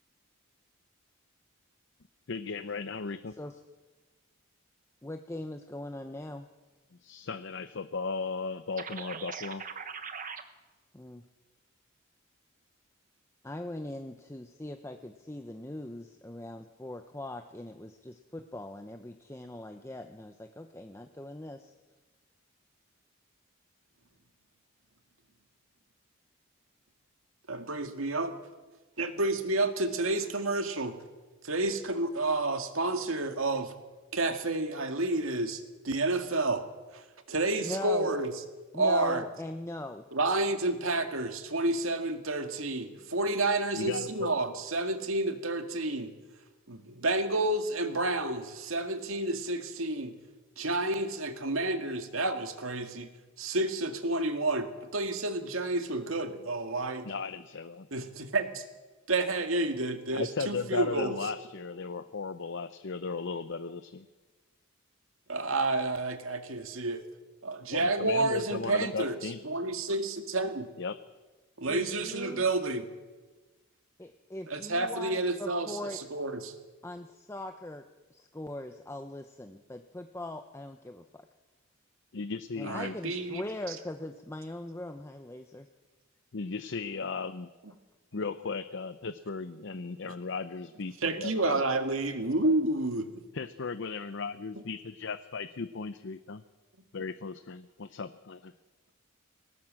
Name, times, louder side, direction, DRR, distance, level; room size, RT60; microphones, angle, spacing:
voice 1, 2.3-3.3 7.0-9.6 43.8-44.3 57.0-57.9 60.1-64.1 67.7-69.4 70.8-70.9 82.1-83.0 86.3-87.5 88.1-91.6 93.3-96.4 96.9-98.5, left 4 dB, 60° left, 12 dB, 0.6 m, -36 dB
voice 2, 5.0-6.5 10.9-11.2 13.4-21.7 37.6-38.1 38.7-40.1 71.7-72.5 74.0-76.0 76.8-77.8 78.1-81.3 82.6-85.7, left 1 dB, 15° left, 6 dB, 0.7 m, -41 dB
sound 1, 8.8-10.4, right 6 dB, 40° right, 1.3 m, -40 dB
voice 3, 27.5-28.3 29.0-30.9 31.4-33.7 34.1-36.6 36.9-37.0 37.3-38.3 38.7-39.2 40.1-46.1 46.7-50.1 50.6-53.1 53.4-57.1 57.9-58.6 59.1-61.2 65.3-67.0 67.4-70.7 71.6-72.9 74.5-76.5 82.6-83.8 91.0-93.1, right 2 dB, 75° right, 7 dB, 2.0 m, -30 dB
21.0 x 18.0 x 7.6 m, 1.2 s
head